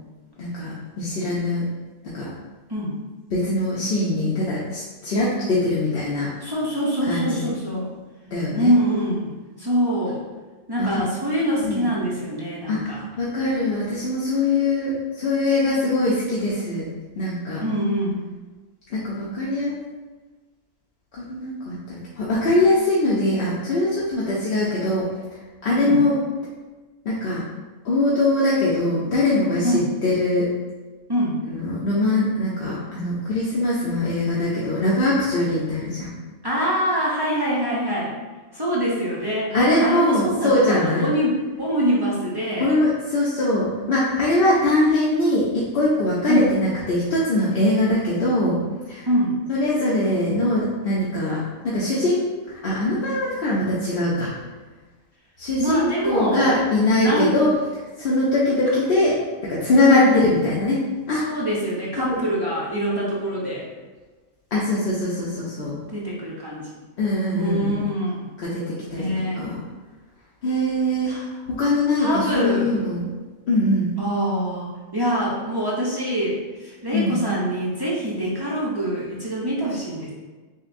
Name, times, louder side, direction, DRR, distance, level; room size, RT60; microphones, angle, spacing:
voice 1, 0.4-1.6 2.1-2.3 3.3-6.3 7.1-7.5 8.3-8.7 10.8-11.0 11.6-11.9 12.7-16.9 17.2-17.6 18.9-19.8 21.1-25.1 25.6-26.1 27.1-27.4 27.8-29.7 30.0-30.5 31.5-36.1 39.5-41.1 42.6-48.6 48.9-49.0 49.5-51.4 51.6-52.2 52.6-54.3 55.4-57.5 58.0-59.1 59.4-60.8 61.1-61.2 62.0-62.2 64.5-65.7 67.0-67.8 68.4-69.1 69.4-69.6 70.4-71.2 71.5-73.0 73.5-73.9 76.9-77.2, left 2 dB, 55° left, -7 dB, 0.8 m, -22 dB
voice 2, 6.4-7.9 8.5-9.3 9.6-10.2 10.7-13.0 17.6-18.2 25.8-26.0 29.6-29.9 31.1-31.4 36.4-38.1 38.5-39.5 39.8-42.7 46.3-46.5 49.1-49.4 55.6-56.6 57.0-57.3 58.7-58.8 59.9-60.3 61.1-63.6 65.9-66.7 67.3-68.3 68.9-69.4 71.1-71.2 71.9-72.7 74.0-80.1, equal, 40° right, -7 dB, 0.3 m, -24 dB
6.5 x 2.2 x 2.5 m, 1.3 s
omnidirectional pair, 1.4 m